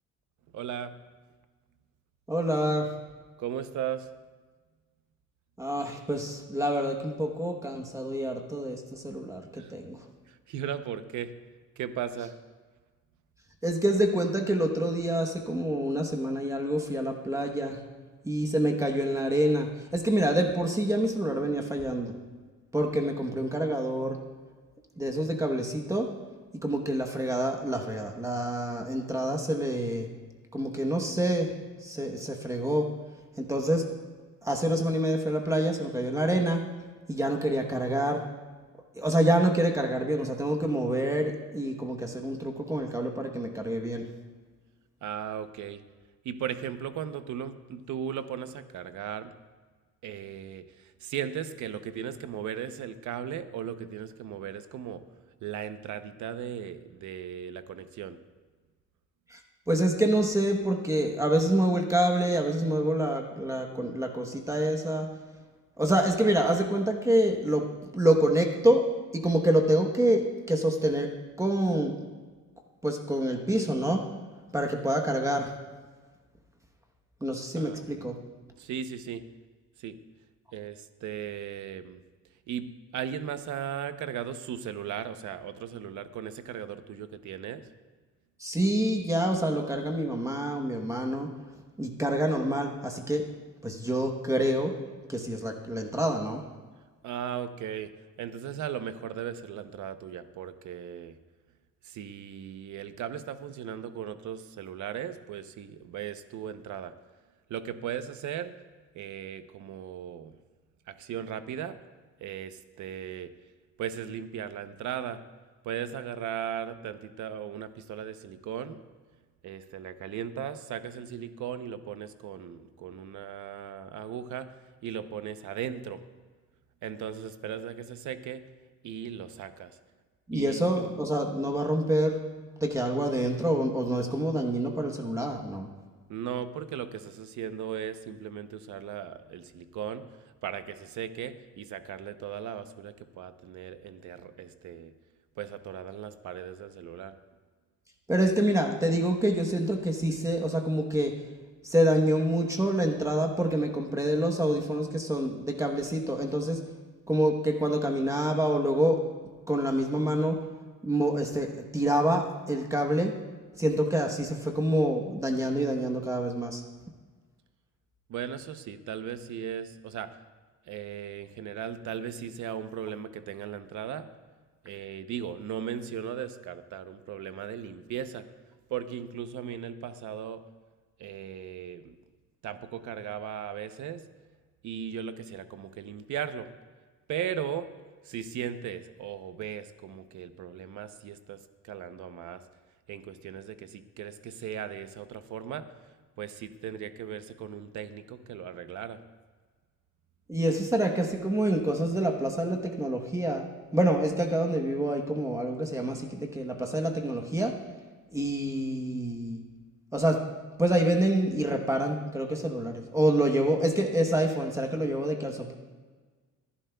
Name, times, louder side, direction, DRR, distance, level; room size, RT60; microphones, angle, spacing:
voice 1, 0.5-0.9 3.4-4.1 9.6-9.7 10.3-11.3 11.8-12.3 45.0-45.8 46.2-49.3 50.0-55.0 55.4-58.2 77.5-78.2 78.6-79.2 79.8-80.0 80.5-82.0 82.5-87.7 97.0-97.9 98.2-101.1 101.8-106.9 107.5-108.5 108.9-110.4 110.9-111.8 112.2-113.3 113.8-115.2 115.6-118.8 119.4-124.6 124.8-126.0 126.8-128.4 128.8-129.7 130.3-130.7 136.1-140.1 140.4-144.9 145.4-147.1 168.1-170.2 170.7-174.1 174.6-178.2 178.7-180.4 181.0-181.9 182.4-184.0 184.6-186.5 187.1-187.7 188.0-191.4 191.6-192.4 192.9-195.7 196.2-199.0, right 9 dB, 65° right, 11 dB, 0.8 m, -37 dB
voice 2, 2.3-2.9 5.6-10.0 13.6-17.8 18.2-22.2 22.7-24.2 25.0-26.1 26.6-30.1 30.5-31.5 31.8-32.9 33.4-33.8 34.4-36.6 37.1-38.2 38.9-44.1 59.3-59.4 59.7-65.1 65.8-67.7 67.9-68.8 69.1-71.1 71.4-72.1 72.8-74.0 74.5-75.5 77.2-78.2 88.4-91.3 91.8-93.3 93.6-94.7 95.1-96.4 130.3-132.2 132.6-135.7 148.1-151.1 151.6-156.6 157.1-159.0 159.5-160.4 160.8-163.2 163.6-166.6 200.3-203.5 203.7-207.5 208.1-209.4 209.9-210.2 210.6-215.5, right 1 dB, 10° right, 2 dB, 1.0 m, -27 dB
25.0 x 11.5 x 2.3 m, 1.4 s
cardioid pair, 160°, 32 cm